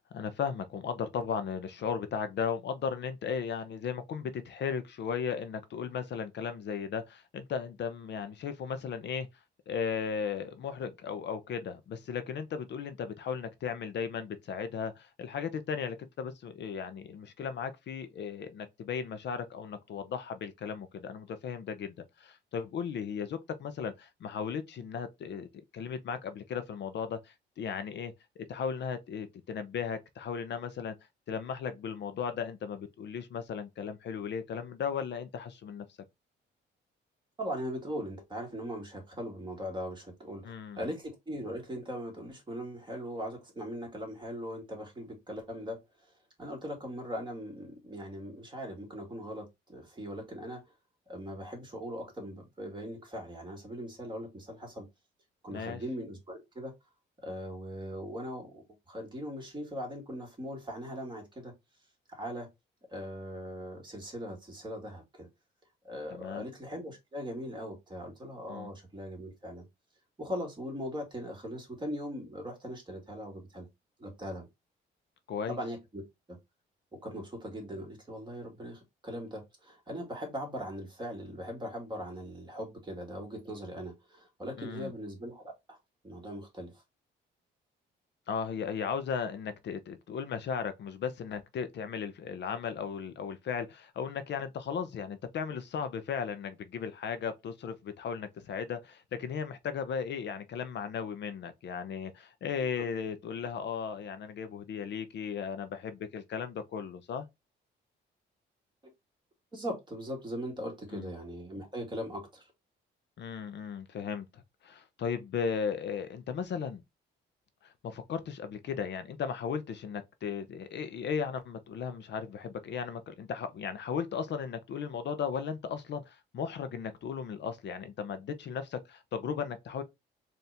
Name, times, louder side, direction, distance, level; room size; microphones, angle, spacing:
voice 1, 0.1-9.3 9.7-25.5 25.7-30.9 31.3-35.9 40.4-40.8 55.5-55.8 66.1-66.4 68.5-68.7 75.3-75.6 84.6-84.9 88.3-107.3 110.9-111.1 113.2-116.8 117.8-129.8, left 6 dB, 60° left, 0.7 m, -36 dB
voice 2, 37.4-45.8 46.4-50.6 51.1-54.9 55.4-56.7 57.2-61.5 62.1-62.5 62.9-65.3 65.8-69.6 70.2-73.7 74.0-74.5 75.5-76.0 76.3-76.4 77.0-85.8 86.0-86.8 108.8-108.9 109.5-112.5, equal, 25° right, 2.3 m, -40 dB
4.2 x 2.7 x 3.4 m
cardioid pair, 90°, 20 cm